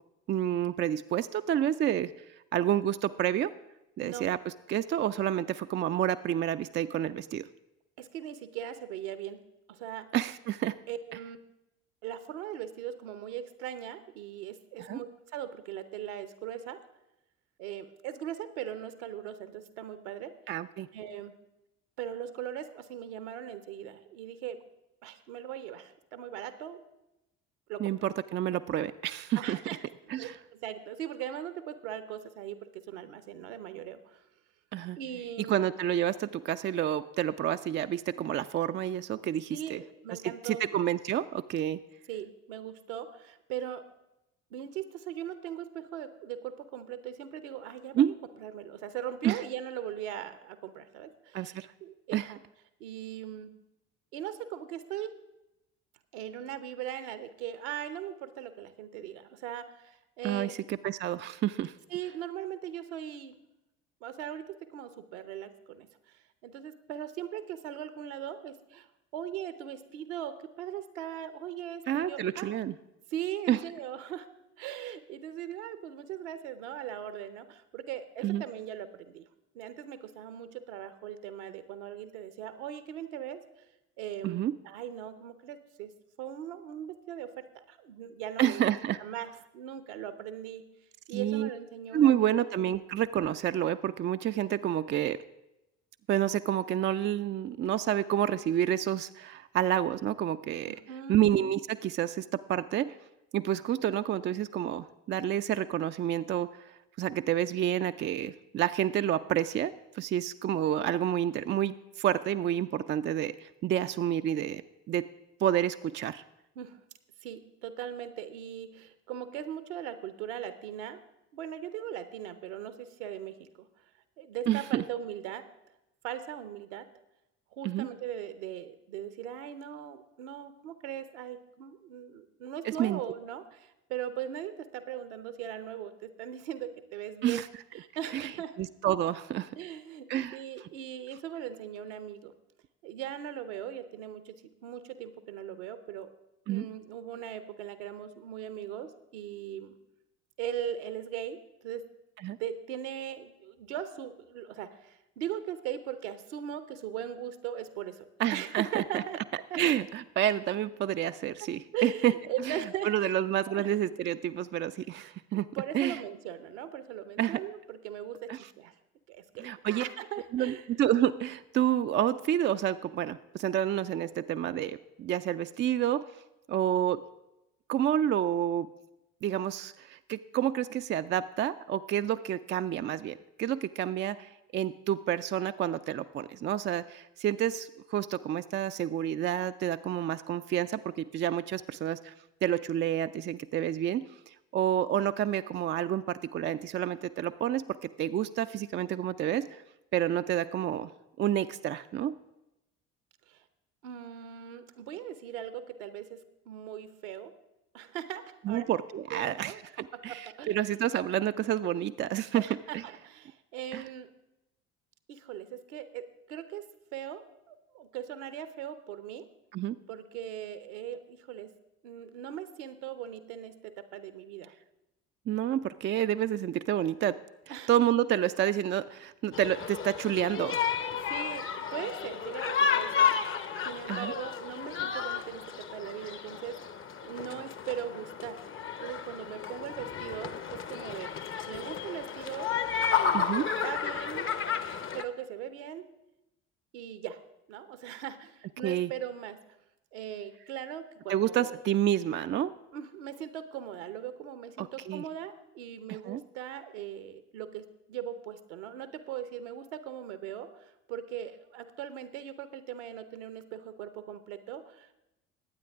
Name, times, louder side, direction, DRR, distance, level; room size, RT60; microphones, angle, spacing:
voice 1, 0.3-2.1 2.5-3.5 4.0-4.4 4.7-7.5 10.1-10.8 14.8-15.0 20.5-20.9 27.8-29.6 30.1-30.3 34.7-35.0 35.5-39.8 40.2-41.8 47.9-48.1 49.2-49.4 51.3-51.7 52.1-52.3 60.2-61.7 71.9-72.7 73.5-73.6 78.2-78.4 84.2-84.5 88.4-89.0 91.1-91.5 91.9-95.2 96.1-100.8 101.1-103.0 103.3-106.5 107.0-114.6 114.9-115.0 115.4-116.2 124.5-124.8 127.6-127.9 132.8-133.0 137.2-137.4 138.1-138.3 138.6-139.5 140.1-140.4 146.5-146.6 152.2-152.4 158.2-159.0 159.5-162.1 162.5-162.6 162.8-165.5 165.7-166.0 167.2-167.4 168.3-168.4 169.4-169.9 170.3-176.0 176.5-177.0 177.7-178.7 179.2-192.1 192.4-194.1 194.5-199.6 199.9-200.9 201.2-202.1 208.5-212.4 212.7-212.8 213.7-213.8 219.5-219.8 225.3-227.2 227.7-230.7 233.9-234.1 243.1-243.5 248.6-248.9 251.1-252.5 254.6-255.0 256.1-256.2, right 11 dB, 30° right, 10 dB, 0.4 m, -29 dB
voice 2, 8.0-9.4 9.7-10.1 10.9-11.4 12.0-16.8 17.6-20.3 20.9-21.3 22.0-24.6 25.0-26.8 27.7-27.8 29.3-29.8 30.2-34.2 35.0-35.6 39.5-40.7 42.1-43.8 44.5-52.4 52.8-53.5 54.1-55.1 56.1-60.5 61.9-63.4 64.0-68.9 69.1-72.6 73.1-74.3 74.6-79.2 79.5-83.4 84.0-85.9 86.2-88.7 89.0-90.7 91.1-92.4 100.6-101.2 116.6-116.8 117.2-121.0 121.3-123.7 124.2-125.4 126.0-126.9 127.5-137.5 137.7-138.5 139.6-142.3 142.8-146.1 146.5-149.8 150.4-151.9 152.4-158.0 158.3-159.2 159.5-159.6 161.4-163.1 163.5-163.7 165.0-168.7 169.1-170.6 203.3-203.4 203.8-207.3 207.7-208.6 209.1-209.6 209.9-210.6 212.3-214.1 215.1-216.7 216.9-219.3 219.9-221.5 221.8-224.5 227.5-227.7 230.8-236.6 237.0-238.4 238.8-241.1 241.5-242.5 243.5-244.3 244.9-245.9 246.7-247.2 247.5-249.4 249.9-251.6 252.7-265.0, right 10 dB, 70° right, 12 dB, 0.9 m, -39 dB
sound 1, 229.3-245.0, left 7 dB, 35° left, 0.8 m, -32 dB
20.5 x 8.9 x 3.5 m, 0.91 s
figure-of-eight pair, 55°, 36 cm